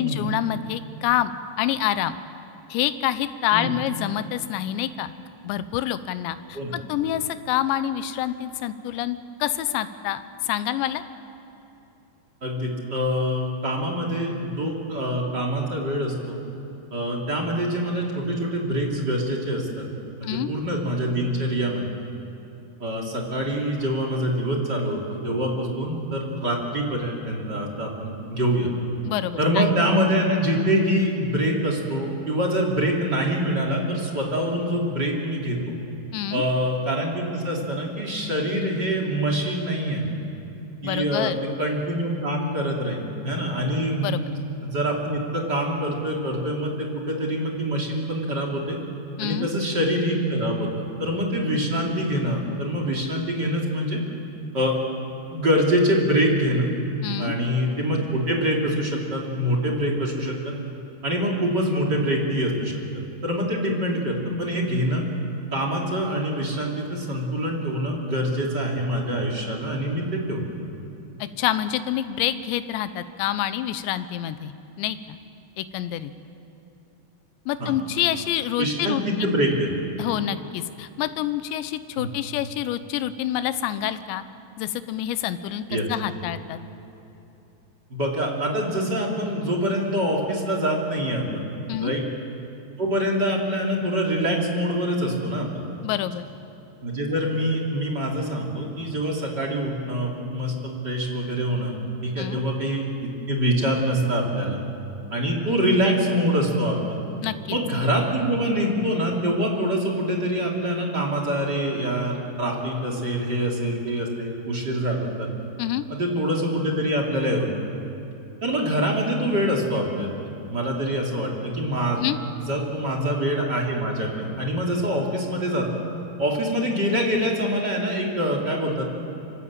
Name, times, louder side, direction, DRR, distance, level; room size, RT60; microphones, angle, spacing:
voice 1, 0.0-1.3 1.6-2.2 2.7-5.1 5.4-11.0 20.2-20.5 29.0-29.7 36.1-36.4 40.8-41.4 44.0-44.2 49.2-49.5 57.0-57.3 71.2-74.5 74.8-75.2 75.6-76.1 77.5-79.3 80.0-84.2 84.6-86.6 91.7-91.9 95.8-96.2 102.2-102.4 107.2-107.6 115.6-115.9 122.0-122.2, left 12 dB, 85° left, 12 dB, 3.1 m, -27 dB
voice 2, 12.4-16.4 16.9-19.8 20.2-21.8 22.8-28.7 29.4-35.6 36.3-40.0 40.8-41.3 41.6-44.2 44.6-48.8 49.2-50.7 51.0-54.0 54.5-54.7 55.3-56.7 57.2-60.5 61.0-62.7 63.2-65.0 65.5-70.4 77.6-77.7 78.6-79.7 82.0-82.1 85.7-85.9 87.9-91.4 91.8-92.0 92.8-95.5 96.8-101.7 102.0-104.6 105.1-107.0 107.5-115.3 115.9-117.5 118.4-122.0 122.5-125.7 126.2-128.9, equal, 25° right, 0 dB, 3.2 m, -25 dB
25.5 x 22.5 x 8.7 m, 2.8 s
omnidirectional pair, 5.1 m